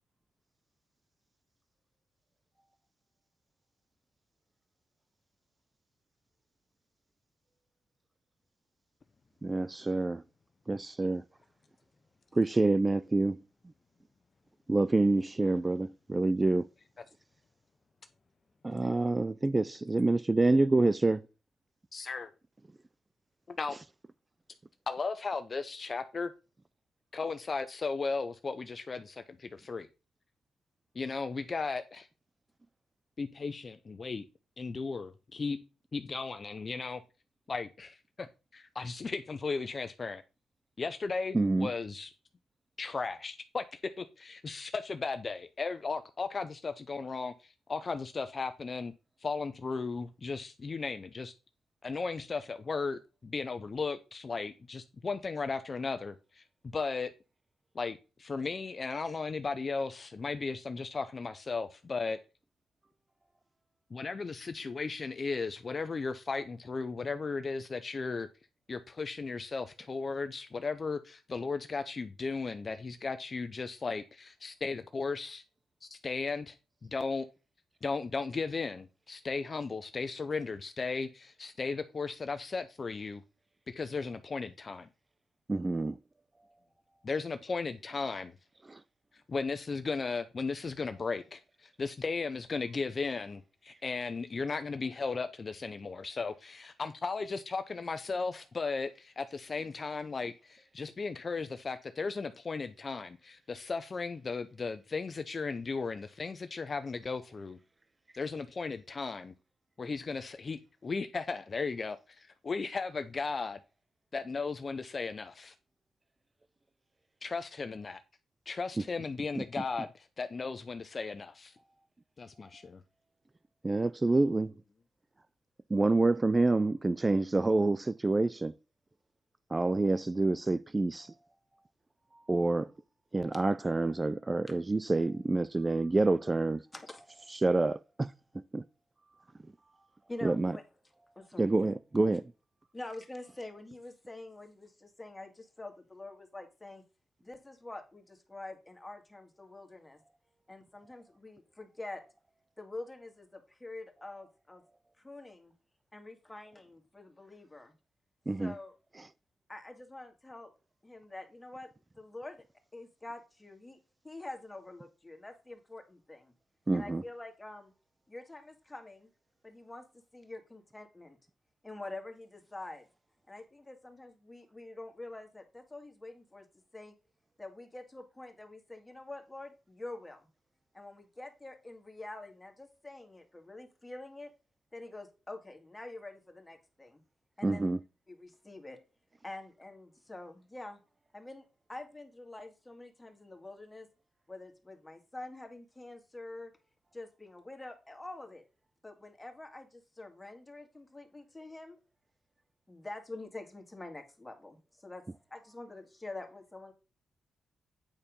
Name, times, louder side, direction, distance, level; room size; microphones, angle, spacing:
voice 1, 9.4-10.2 10.7-11.2 12.3-13.4 14.7-16.7 18.6-21.2 41.3-41.7 85.5-86.0 88.7-88.8 119.4-119.5 123.6-124.5 125.7-128.5 129.5-131.1 132.3-132.7 133.1-136.6 137.3-138.1 138.5-138.6 140.2-140.6 141.4-142.2 158.3-158.5 166.7-167.0 187.4-187.8, right 2 dB, 25° right, 0.4 m, -27 dB
voice 2, 21.9-22.3 23.5-23.8 24.9-26.3 27.1-29.9 30.9-32.1 33.2-34.2 34.6-35.6 35.9-37.0 37.5-38.3 38.5-40.2 40.8-42.1 42.8-48.9 49.2-51.3 51.8-56.4 56.7-57.1 57.7-62.2 63.9-68.3 68.7-75.4 75.8-76.5 76.8-77.3 77.8-83.2 83.7-84.9 87.0-88.3 89.3-107.6 108.1-109.3 109.8-113.6 114.1-115.5 117.2-118.0 118.5-121.5 122.2-122.8, left 4 dB, 45° left, 0.7 m, -36 dB
voice 3, 136.7-137.2 140.1-140.6 141.2-141.5 142.7-146.8 147.2-150.0 150.5-152.0 152.6-154.6 155.0-155.5 155.9-157.7 158.4-158.7 159.5-160.5 160.8-161.7 162.0-162.4 162.7-163.8 164.0-166.3 166.7-167.7 168.1-169.1 169.4-169.8 170.1-171.2 171.6-172.9 173.3-176.5 176.7-176.9 177.4-180.3 180.7-184.3 184.7-187.0 187.4-187.7 188.1-188.8 189.2-190.8 191.1-193.9 194.3-196.5 196.9-198.4 198.8-201.8 202.7-205.0 205.3-206.7, left 2 dB, 20° left, 2.2 m, -46 dB
8.9 x 4.2 x 5.3 m
cardioid pair, 65°, 0 cm